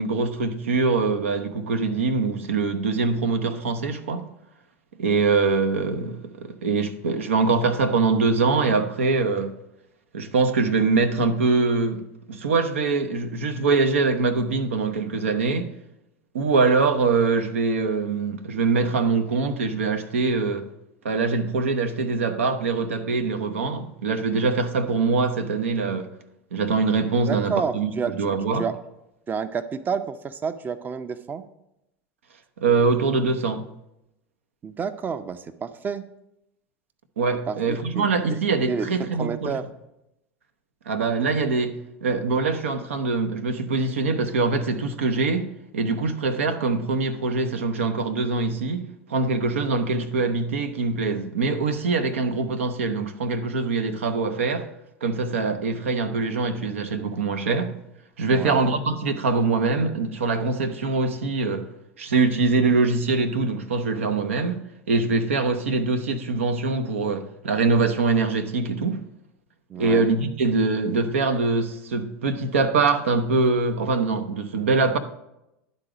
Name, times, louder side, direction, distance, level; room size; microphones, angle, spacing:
voice 1, 0.0-4.3 5.0-9.5 10.1-12.0 12.3-15.7 16.3-20.7 21.0-26.1 26.5-28.6 32.6-33.7 37.2-39.6 40.9-48.8 49.1-54.7 55.0-57.7 58.2-61.7 62.0-69.0 69.8-75.0, right 4 dB, 90° right, 0.7 m, -23 dB
voice 2, 27.3-28.3 28.6-28.8 29.3-31.4 34.6-36.0 37.5-38.4 38.7-39.7 58.3-58.6 69.7-70.1, right 6 dB, 30° right, 0.5 m, -30 dB
11.5 x 3.9 x 4.9 m
hypercardioid pair, 90°, 7 cm